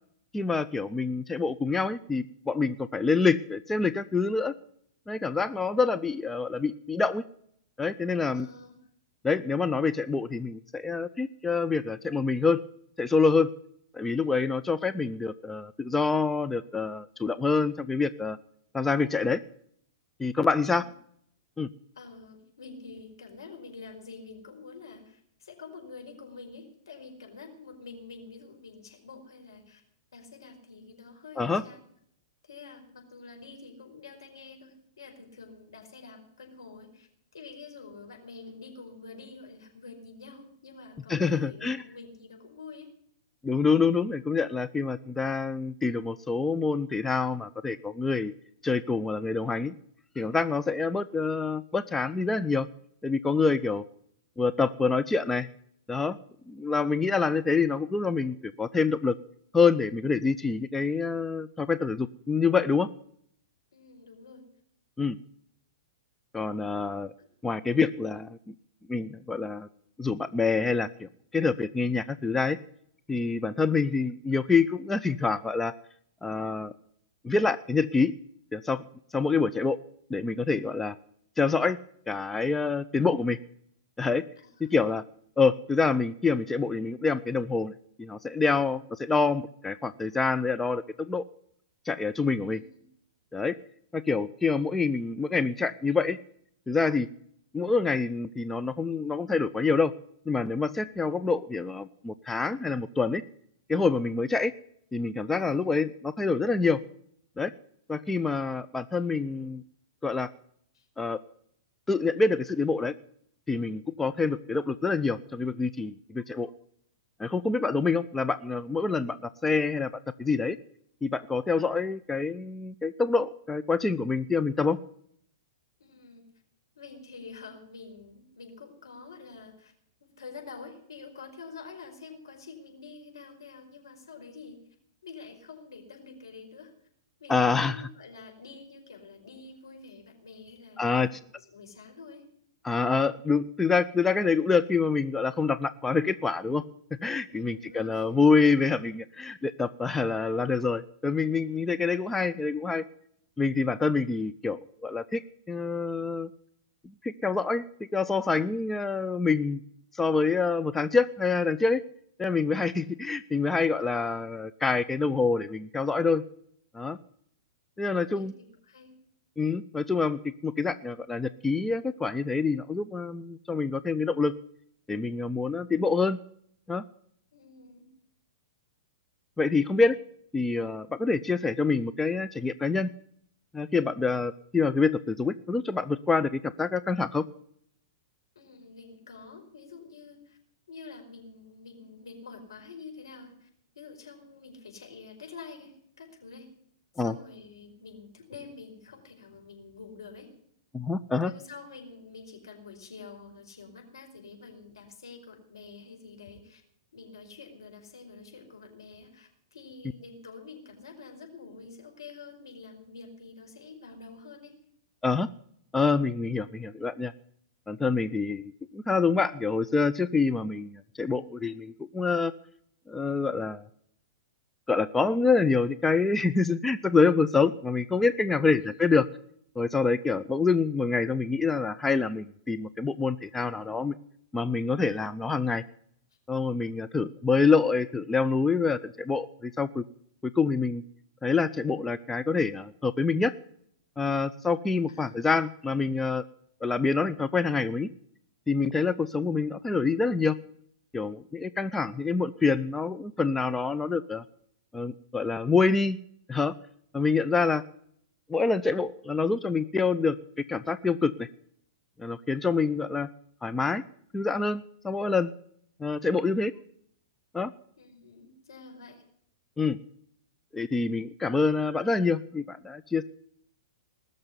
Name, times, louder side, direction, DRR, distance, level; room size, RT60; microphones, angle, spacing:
voice 1, 0.3-4.5 5.1-7.2 7.8-8.5 9.2-12.6 13.0-13.5 13.9-18.4 18.7-19.4 20.2-20.9 21.6-21.7 31.4-31.6 41.1-41.8 43.4-48.3 48.6-49.7 50.2-52.7 53.0-53.8 54.4-55.5 55.9-56.2 56.5-59.2 59.5-62.9 65.0-65.2 66.3-67.1 67.4-68.5 68.9-69.7 70.0-72.6 73.1-75.7 76.2-76.7 77.2-78.1 78.5-78.8 79.1-79.8 80.1-80.9 81.4-81.8 82.1-83.4 84.0-84.3 84.6-85.0 85.4-87.7 88.0-91.2 91.9-92.6 93.3-93.6 93.9-96.2 96.7-97.1 97.5-99.9 100.3-103.2 103.7-104.5 104.9-106.8 107.4-107.5 107.9-109.6 110.0-110.3 111.0-111.2 111.9-112.9 113.5-116.5 117.2-119.9 120.2-120.6 121.0-124.8 137.3-137.8 140.8-141.2 142.6-146.6 147.0-152.9 153.4-156.3 157.0-159.6 159.9-161.8 162.2-166.2 166.7-167.0 167.8-168.3 169.4-174.4 174.9-176.2 176.7-176.8 179.4-180.0 180.3-182.9 183.5-187.3 197.0-197.1 200.7-201.3 215.0-215.3 215.7-217.1 217.7-222.3 222.9-223.6 224.7-229.1 229.6-234.0 234.3-235.6 236.3-239.8 240.3-240.8 241.2-243.3 244.0-246.2 246.6-247.9 248.5-250.4 250.9-254.2 254.7-256.0 256.3-256.5 256.9-257.6 258.3-260.2 260.5-261.3 262.0-263.1 263.4-263.8 264.1-265.3 265.8-266.5 267.3-267.5 269.6-269.8 270.5-273.0, left 4 dB, 10° left, 12 dB, 0.6 m, -26 dB
voice 2, 8.3-8.8 20.6-20.9 21.9-29.8 30.1-31.8 32.4-37.1 37.3-42.9 63.7-64.4 67.2-67.3 84.4-84.9 92.5-92.8 105.4-105.7 110.7-110.8 125.8-126.2 126.7-129.7 130.0-134.6 135.0-136.7 137.2-141.1 141.3-142.2 147.3-148.1 163.8-164.2 167.8-168.9 177.3-177.9 188.3-190.4 190.7-193.5 193.7-196.5 196.9-200.3 201.2-206.6 206.9-214.5 228.5-228.9 244.9-245.2 267.8-269.0, left 4 dB, 80° left, 3 dB, 5.1 m, -47 dB
20.0 x 6.7 x 9.6 m, 0.66 s
hypercardioid pair, 110°, 2 cm